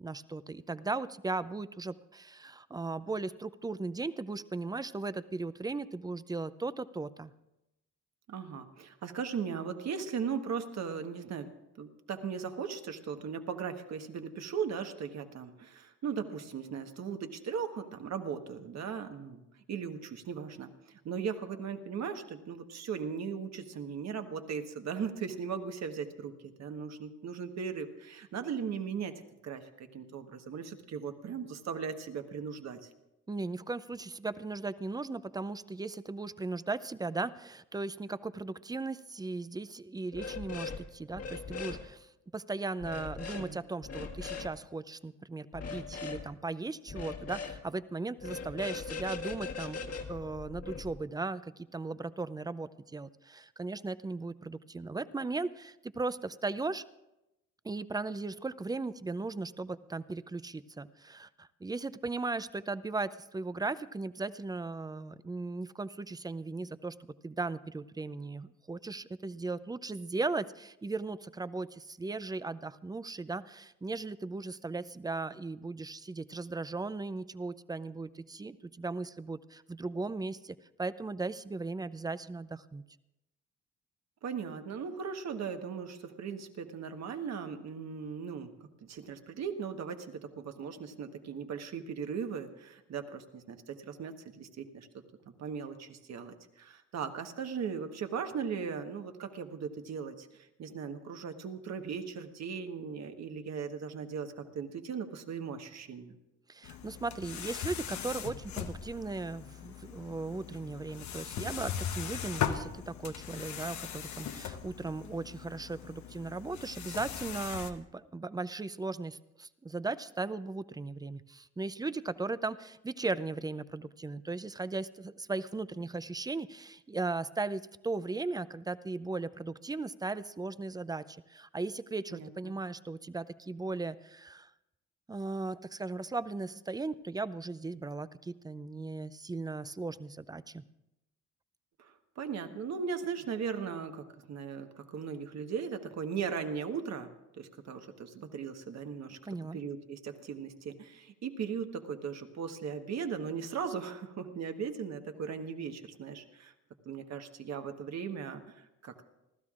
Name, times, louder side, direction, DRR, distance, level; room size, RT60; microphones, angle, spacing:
voice 1, 0.0-7.3 33.3-56.8 57.6-67.0 67.2-82.8 106.5-134.5 135.1-140.6 149.3-149.6, right 3 dB, 15° right, 15 dB, 0.5 m, -37 dB
voice 2, 8.3-11.5 11.8-19.4 19.7-32.9 43.3-43.6 84.2-88.5 88.8-94.9 95.2-106.2 132.1-132.5 141.8-149.2 149.5-156.5 156.8-159.0, right 6 dB, 60° right, 6 dB, 1.3 m, -38 dB
sound 1, 40.1-40.8 41.1-41.8 42.8-43.5 43.8-44.5 45.5-46.2 46.9-47.6 48.2-50.9, left 5 dB, 50° left, 1.6 m, -40 dB
sound 2, 106.6-117.7, left 8 dB, 70° left, 1.0 m, -39 dB
30.0 x 12.5 x 2.5 m, 0.92 s
cardioid pair, 90°, 30 cm